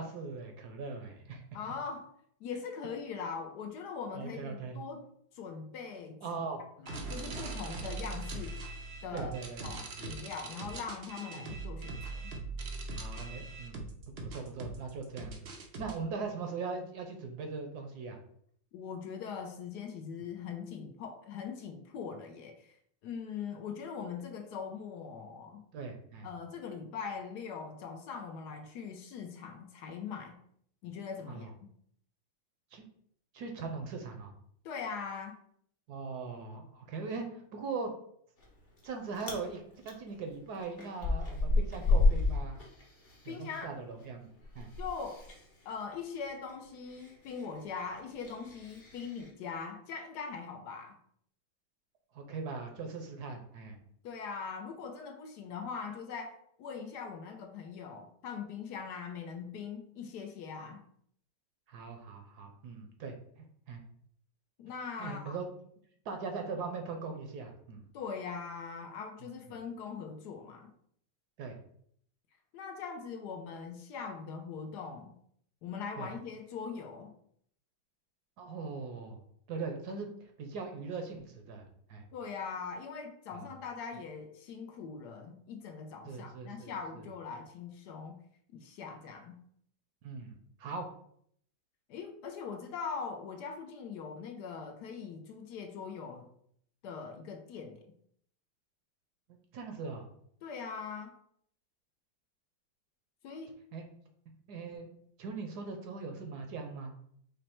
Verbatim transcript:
是哎，可乐哎。哦，也是可以啦。我觉得我们可以多准备哦，就是不同的样式的哦饮料，然后让他们来去做选择。好，嗯，不不错不错，那就这样。那我们大概什么时候要要去准备这个东西呀？我觉得时间其实很紧迫，很紧迫了耶。嗯，我觉得我们这个周末，对，呃，这个礼拜六早上我们来去市场采买，你觉得怎么样？去去传统市场啊？对啊。哦 ，OK， 哎，不过这样子还有一将近一个礼拜，那我们冰箱够冰吗？冰箱大的容量，就。呃，一些东西冰我家，一些东西冰你家，这样应该还好吧 ？OK 吧，就试试看，哎。对啊，如果真的不行的话，就再问一下我们那个朋友，他们冰箱啊，每人冰一些些啊。好，好，好，嗯，对，哎。那你说大家在这方面分工一下，嗯。对呀，啊，就是分工合作嘛。对。那这样子，我们下午的活动。我们来玩一些桌游。哦，对对，算是比较娱乐性质的，哎。对呀、啊，因为早上大家也辛苦了一整个早上，那下午就来轻松一下这样。嗯，好。诶，而且我知道我家附近有那个可以租借桌游的一个店耶。这样子哦。对啊。所以，哎哎，请问你说的桌游是麻将吗？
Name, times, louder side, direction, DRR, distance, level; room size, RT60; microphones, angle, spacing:
voice 1, 0.0-1.4 4.1-4.8 6.2-6.6 9.1-10.1 11.3-11.5 12.9-13.8 14.2-15.5 15.8-18.2 25.7-26.3 31.3-31.5 32.7-32.9 33.3-34.3 35.9-37.9 38.8-42.6 43.2-44.3 44.5-44.7 52.1-53.8 61.7-63.2 63.7-63.8 65.0-65.5 66.0-67.8 69.2-69.6 71.4-71.6 76.0-76.1 78.4-79.2 79.5-82.0 83.3-83.5 86.1-87.0 90.0-90.9 99.5-100.1 103.7-103.8 104.5-104.9 105.2-107.0, right 4 dB, 70° right, 4 dB, 1.1 m, -40 dB
voice 2, 1.5-2.1 2.4-6.4 6.8-8.6 9.0-9.3 9.6-12.3 18.7-22.8 23.0-25.6 26.2-30.4 30.8-31.5 34.6-35.4 43.3-43.8 44.8-45.2 45.6-51.0 54.0-60.8 64.6-65.4 67.9-70.7 72.5-75.1 75.6-77.1 82.1-88.2 88.5-89.4 91.9-96.3 96.8-97.8 100.4-101.2 103.2-103.6, left 5 dB, 75° left, 5 dB, 1.1 m, -41 dB
sound 1, 6.9-15.9, right 3 dB, 90° right, 0.5 m, -41 dB
Chewing mastication, 38.4-38.9 39.1-39.4 39.8-43.6 43.9-49.3, left 3 dB, 35° left, 0.8 m, -32 dB
5.2 x 2.1 x 4.3 m, 0.66 s
omnidirectional pair, 2.0 m